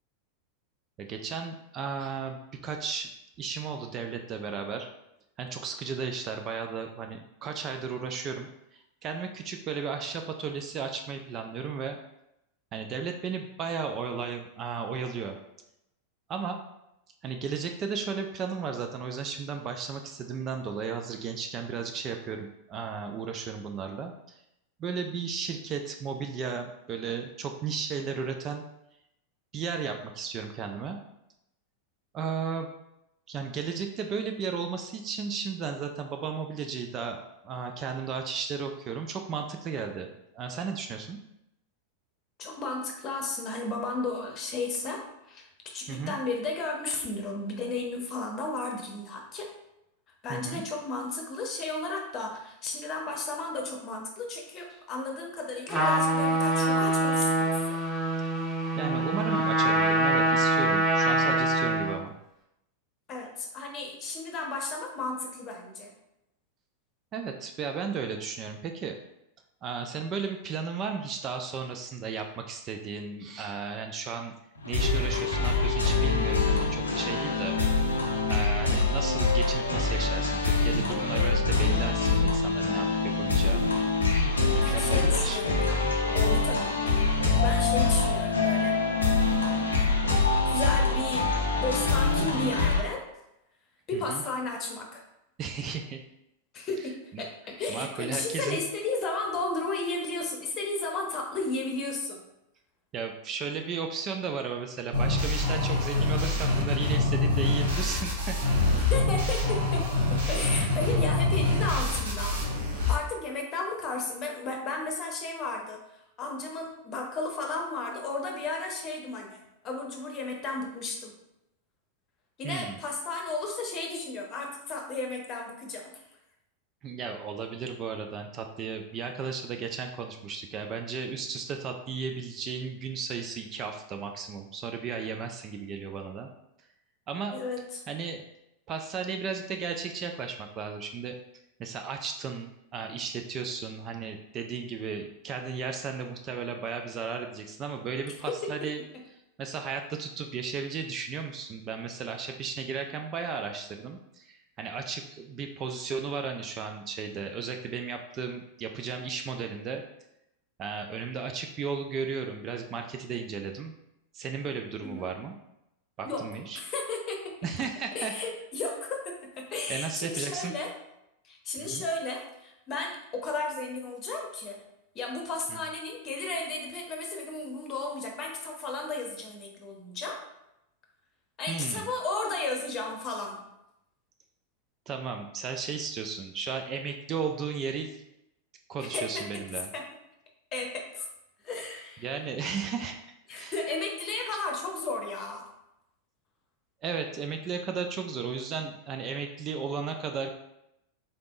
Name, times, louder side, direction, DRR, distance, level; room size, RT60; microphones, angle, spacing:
voice 1, 1.0-3.1 3.4-4.9 5.4-12.0 12.7-15.4 16.3-16.6 17.2-24.4 24.8-28.6 29.5-31.0 32.1-32.7 33.3-41.2 45.9-46.1 50.3-50.6 58.8-62.1 67.1-69.0 69.6-74.3 74.7-77.6 78.3-83.6 84.6-85.4 89.8-90.0 93.9-94.2 95.4-96.0 97.1-97.2 97.7-98.6 102.9-108.5 122.4-122.8 126.8-136.3 137.1-137.4 137.9-138.2 138.7-141.2 141.6-148.8 149.4-159.8 160.6-163.7 164.1-165.4 166.0-166.6 167.4-168.1 169.7-170.5 171.6-171.8 175.5-175.6 181.5-181.9 184.9-188.0 188.7-189.7 192.0-193.0 193.4-193.5 196.8-200.3, right 6 dB, 30° right, 5 dB, 0.3 m, -35 dB
voice 2, 42.4-49.5 50.2-57.8 63.1-65.9 84.6-88.8 90.4-91.3 91.6-93.0 93.9-95.0 96.5-102.2 108.8-112.4 112.7-115.8 116.2-119.4 119.6-121.1 122.4-125.9 137.3-137.8 148.6-148.7 164.8-165.1 166.0-166.2 166.5-167.4 167.9-170.7 171.2-174.6 174.9-180.2 181.4-183.4 188.8-189.4 189.7-189.8 190.5-191.1 191.4-192.1 193.3-195.4, left 3 dB, 30° left, 1 dB, 0.8 m, -34 dB
Trumpet, 55.7-62.0, right 1 dB, 5° right, 1.0 m, -25 dB
sound 1, 74.6-92.8, left 3 dB, 75° left, 0.5 m, -25 dB
sound 2, 104.9-112.9, left 2 dB, 70° right, 0.9 m, -25 dB
4.0 x 3.4 x 2.4 m, 0.85 s
figure-of-eight pair, 90°, 0 cm